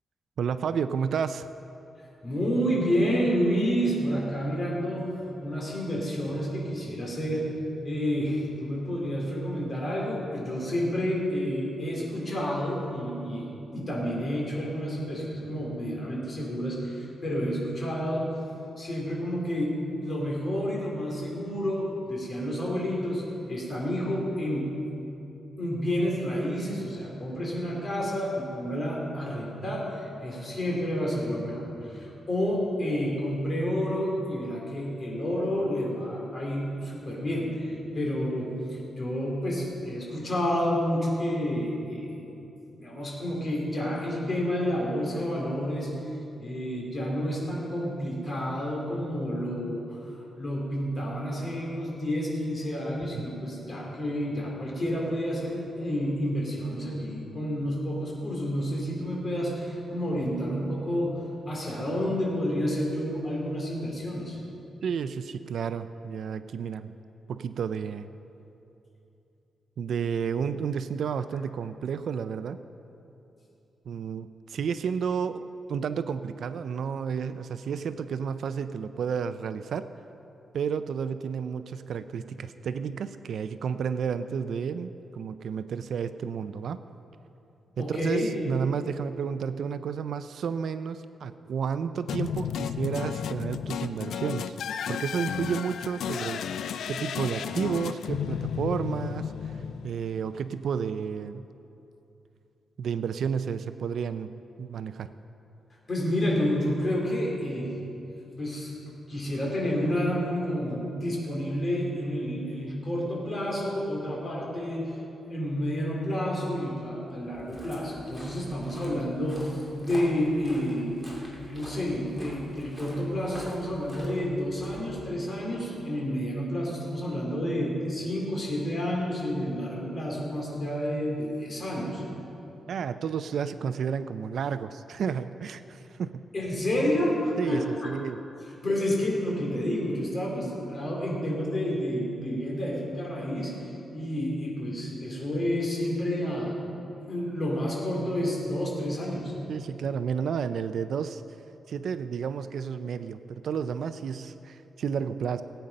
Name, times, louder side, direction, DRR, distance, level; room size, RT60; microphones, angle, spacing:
voice 1, 0.4-1.5 53.1-53.2 64.8-66.9 67.3-68.1 69.8-72.6 73.9-79.9 80.5-86.8 87.8-94.6 94.9-101.4 102.8-104.3 104.6-105.1 132.7-136.2 137.4-138.2 149.5-151.2 151.7-155.4, right 7 dB, 65° right, 11 dB, 0.4 m, -31 dB
voice 2, 2.2-5.1 5.4-7.6 7.8-18.4 18.8-24.8 25.6-42.3 42.8-45.9 46.4-50.0 50.4-64.4 87.8-88.3 105.9-107.8 108.4-108.7 109.1-114.9 115.3-121.0 121.5-132.0 136.3-137.9 138.6-146.6 147.0-149.3, equal, 30° left, -3 dB, 3.1 m, -29 dB
sound 1, 92.1-100.3, left 8 dB, 80° left, 0.4 m, -33 dB
Walk footsteps, 117.2-125.4, equal, 5° left, 2.7 m, -46 dB
18.0 x 9.0 x 5.3 m, 2.8 s
wide cardioid pair, 155°, 0 cm